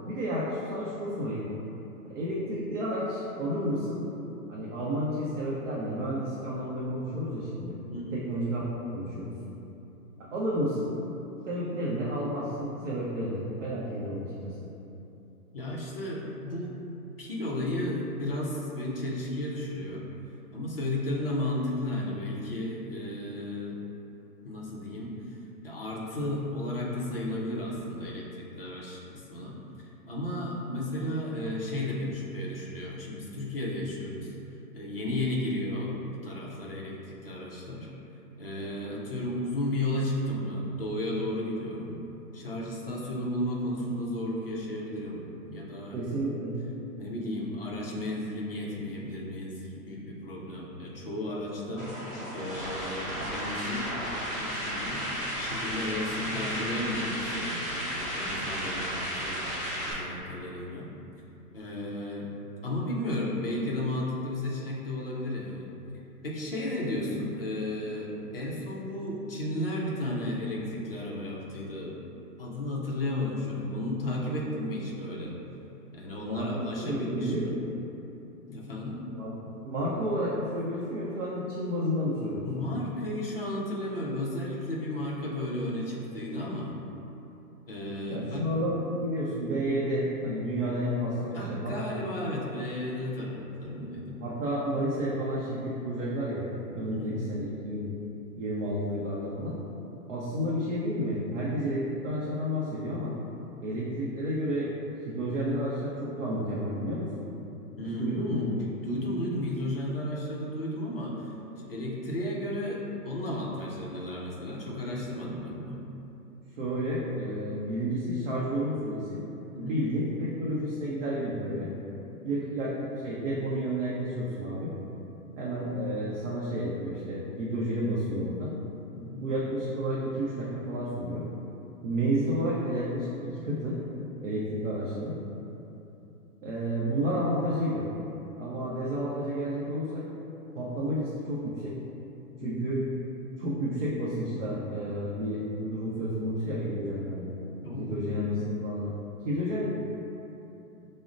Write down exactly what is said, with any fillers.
Bir de yani şu sana şunu sorayım. Elektrikli araç alır mısın? Hani alman için sebepler ne? Mühendislik anlamında konuşuyoruz ya şimdi. Hı hı. Teknolojik anlamda konuşuyoruz. Ya alır mısın? Sebepleri ne? Almazsın. Sebepleri ne? Merak ediyorum açıkçası. Ya işte bu pil olayı biraz beni çelişkiye düşürüyor. Ama söylediklerin de mantıklı, hani belki nasıl diyeyim, ya artı olarak da sayılabilir aslında elektrikli araç kısmına. Ama mesela e, şey de beni şüpheye düşürüyor. Şimdi biz Türkiye'de yaşıyoruz. E, yeni yeni giriyor bu taraflara elektrikli araçlar. E, atıyorum, uzun bir yola çıktım mı? Doğuya doğru gidiyorum. Şarj istasyonu bulma konusunda zorluk yaşayabilirim. Ya da Kesinlikle. ne bileyim, araç menzilim yetmeyebilir. Menzil büyük bir problem. Ya çoğu araçta e, benzin şehirler arası karşılayamayacaksın. İnsanların kullanım kadarıyla. Ee, ama bilmiyorum. Belki de mantıklı bir seçenek de olabilir yani. Peki şey ne diyorsun? Ee, en son bu Çinliler bir tane elektrikli araba yaptıydı. Adını hatırlayamadım şu an. Onu takip ettin mi hiç böyle? Yani onlar Aa, aşabilmiş mi? Efendim? ma- marka olarak mı söylüyorsun yoksa hani Çin bazında mı söylüyorsun? Markayı şu an hatırlamıyorum. Özellikle bir marka böyle öne çıktıydı ama Ya ee, şu anda biliyorsun B Y D hani dünyada en fazla test ah, yapan. galiba evet, B Y D taraflarındaydı. Hatta Manisa'ya falan şirket kuracaklar ya önümüzdeki sene iki bin yirmi altı yıllarda falan. Aslında bir şey değil mi? Herkes elektrikli araçlardan bahsediyor ama elektriklere göre hidrojenli araçlar çok daha mükemmel biliyor musun? Hiç duydun mu Hmm, bunu? duydum duydum, hidrojenli araçları duydum ama elektriğe göre onun avantajları neler mesela? Çok araştırmadım ben onu. Şöyle e, birincisi şarj dolum süresi. Hı hı. Bildiğin petrol ofisine gider gibi böyle. Yak, yak- şey deponun yanına yaklaşıyorsun abi. Hemen e, sana şey yapıyor işte hidrojeni basıyor orada. Bu yaklaşık olarak iki üç dakika falan sürüyor. Menzil olarak da yaklaşık iki katı elektrikli araçların. E, bunlar avantajıydı. Ama dezavantaja gelecek olursak patlama riski çok yüksek. Çünkü çok yüksek basınçta e, bir durum söz konusu ya hidrojenlerde. Oo. Hidrojen pardon. Hidrojen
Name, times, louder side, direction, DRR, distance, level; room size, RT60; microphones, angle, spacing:
voice 1, 0.0-1.4 2.0-4.1 4.5-7.7 8.1-9.3 10.2-10.9 11.5-14.7 45.9-46.5 76.2-77.6 79.1-79.3 79.6-82.5 88.1-91.7 94.2-97.9 98.4-99.5 100.1-103.1 103.6-104.7 105.0-107.1 108.0-108.6 116.6-119.2 119.6-121.7 122.2-124.7 125.4-128.5 129.2-131.3 131.8-133.8 134.2-135.2 136.4-137.9 138.4-140.0 140.5-141.8 142.4-142.8 143.4-147.3 147.8-148.9 149.2-149.7, equal, 55° right, -6 dB, 0.6 m, -31 dB
voice 2, 7.9-8.3 15.5-16.7 17.2-20.1 20.5-23.8 24.4-25.4 25.6-34.4 34.7-37.9 38.4-41.9 42.3-46.0 47.0-52.0 52.3-53.9 54.4-55.1 55.4-59.4 59.9-60.9 61.5-62.3 62.6-65.7 66.2-72.0 72.4-75.4 75.9-77.5 78.5-79.0 82.4-86.8 87.7-88.5 91.3-94.2 96.8-97.2 107.8-108.5 108.8-115.8 119.5-119.8 128.9-129.2 142.4-142.7 147.6-148.1, left 1 dB, 40° left, -4 dB, 0.4 m, -33 dB
sound 1, 51.8-59.9, equal, 10° left, 1.0 m, -33 dB
5.9 x 2.1 x 2.4 m, 2.9 s
hypercardioid pair, 175°, 46 cm